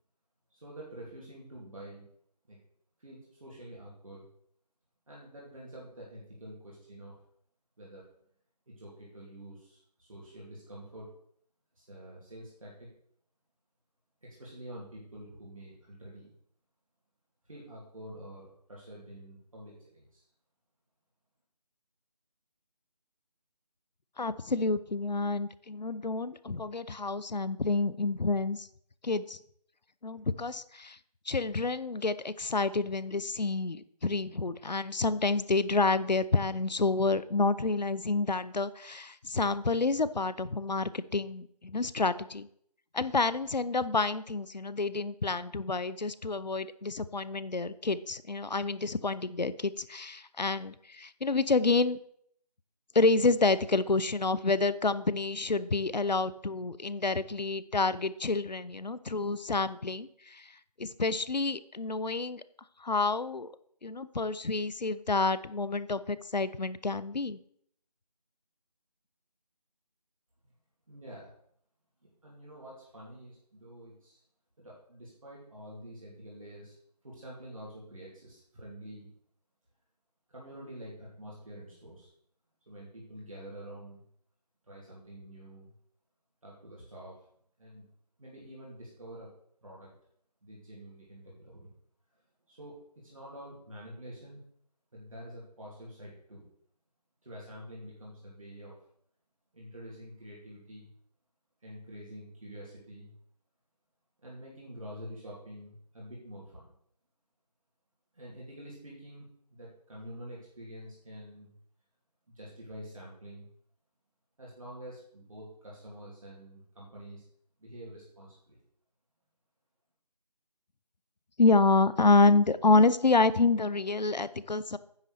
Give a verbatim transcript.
so that refusing to buy like feels socially awkward, and that brings up the ethical question of whether it's okay to use social discomfort as a sales tactic, especially on people who may already feel awkward or pressured in public settings. Absolutely. And you know, don't forget how sampling influence kids. You know, because children get excited when they see free food, and sometimes they drag their parents over, not realizing that the sample is a part of a marketing, you know, strategy. And parents end up buying things, you know, they didn't plan to buy just to avoid disappointment their kids, you know, I mean disappointing their kids. And you know, which again raises the ethical question of whether companies should be allowed to indirectly target children, you know, through sampling, especially knowing how, you know, persuasive that moment of excitement can be. Yeah, and you know what's funny is though it's that uh, despite all these ethical layers, food sampling also creates this friendly community like atmosphere in stores. So when people gather around, try something new, talk to the staff, and maybe even discover a product they genuinely end up loving. So it's not all manipulation, but there is a positive side too. So where sampling becomes a way of introducing creativity, encouraging curiosity, and making grocery shopping a bit more fun. And ethically speaking, that communal experience can justify sampling as long as both customers and companies behave responsibly. Yeah, and honestly, I think the real ethical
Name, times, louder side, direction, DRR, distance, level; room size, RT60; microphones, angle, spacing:
voice 1, 0.5-2.1 2.5-2.6 3.0-4.3 5.1-7.1 7.8-8.0 8.7-11.1 11.8-12.9 14.2-16.3 17.4-20.2 70.9-71.3 72.2-74.2 74.6-76.8 77.0-79.1 80.3-82.1 82.7-84.0 84.6-85.7 86.4-87.2 87.6-87.9 88.2-89.3 89.6-89.9 90.4-91.7 92.5-94.4 94.9-96.5 97.2-98.7 99.5-100.9 101.6-103.1 104.2-106.6 108.1-111.5 112.3-113.5 114.4-117.3 117.6-118.6, equal, 55° right, -5 dB, 2.6 m, -47 dB
voice 2, 24.2-28.7 29.0-29.4 30.0-31.0 31.3-42.5 42.9-52.0 52.9-60.5 60.8-62.4 62.8-63.5 63.8-67.4 121.4-124.8, left 3 dB, 90° left, 16 dB, 0.6 m, -28 dB
9.8 x 4.2 x 6.5 m, 0.67 s
figure-of-eight pair, 165°, 21 cm